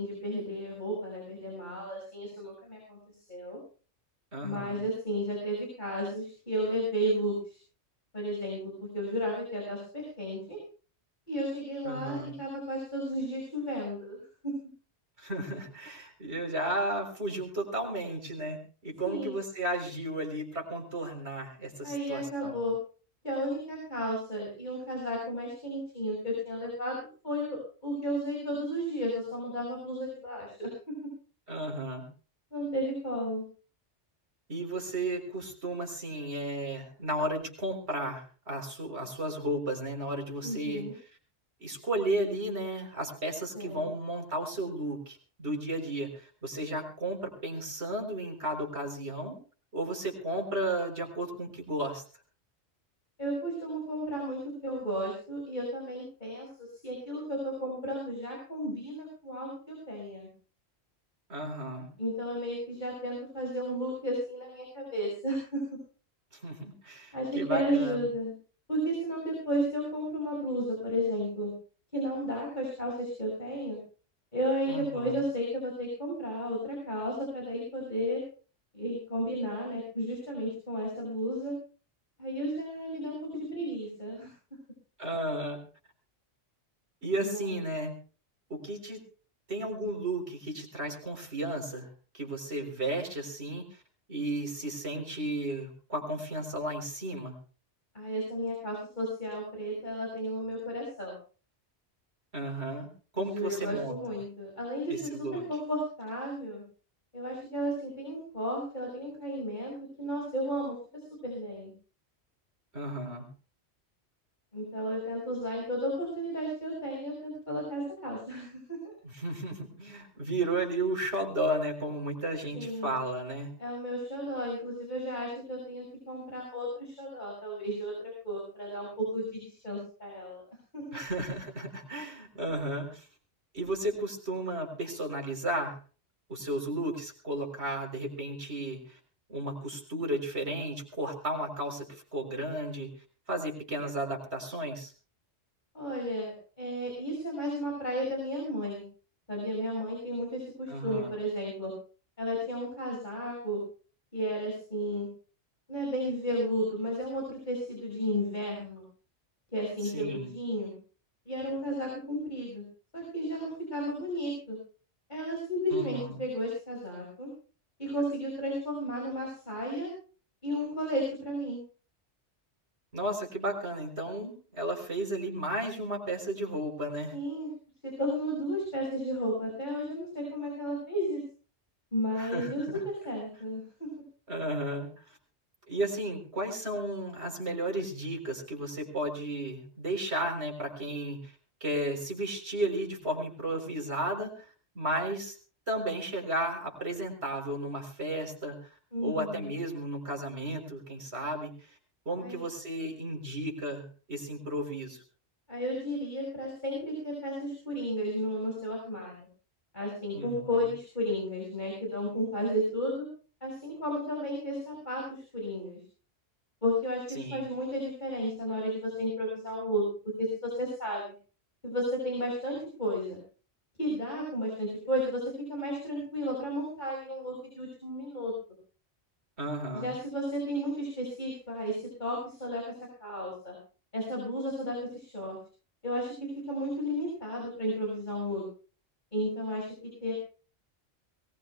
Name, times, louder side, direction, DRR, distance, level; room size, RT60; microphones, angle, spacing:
voice 1, 0.0-3.6 4.4-7.6 8.1-10.6 11.3-14.5 19.0-19.3 21.8-22.8 23.2-27.0 27.2-30.9 32.5-33.4 40.4-40.9 43.5-43.9 53.2-60.3 62.0-65.6 67.1-68.3 68.7-71.5 71.9-73.8 74.3-78.2 78.7-81.6 82.2-84.3 87.2-87.5 97.9-101.1 103.2-106.6 107.1-110.8 111.2-111.7 114.5-118.9 122.5-123.0 123.6-130.4 130.7-131.0 145.7-148.8 149.3-151.7 152.2-153.6 154.1-155.1 155.7-158.9 159.5-160.7 161.3-162.6 162.9-164.6 165.1-167.3 167.8-169.9 170.4-171.6 177.1-177.5 177.8-181.2 181.9-183.9 198.9-199.5 202.2-202.4 205.5-209.3 209.7-213.1 213.4-215.8 216.6-219.8 220.2-221.1 221.6-223.2 223.8-228.3 229.7-233.6 233.9-235.4 235.8-238.4 239.1-240.1, equal, 40° left, -2 dB, 6.2 m, -33 dB
voice 2, 4.3-4.8 11.8-12.3 15.2-22.6 31.5-32.1 34.5-40.8 41.6-49.4 49.7-52.0 61.3-61.9 66.3-68.0 74.7-75.2 85.0-85.6 87.0-88.0 88.5-89.0 89.5-91.9 92.1-93.8 94.1-97.3 102.3-104.0 104.9-105.4 112.7-113.2 119.0-123.5 130.9-133.1 133.5-135.8 136.3-139.0 139.3-142.9 143.3-144.9 150.7-151.1 159.8-160.3 165.7-166.1 172.9-177.1 182.2-182.8 184.3-184.9 185.7-191.3 191.6-194.5 194.7-195.4 195.7-198.6 199.0-201.8 202.1-205.0 210.1-210.6 217.2-217.5 229.4-229.9, right 1 dB, 70° right, 2 dB, 4.2 m, -34 dB
22.5 x 19.5 x 2.3 m, 0.38 s
omnidirectional pair, 1.2 m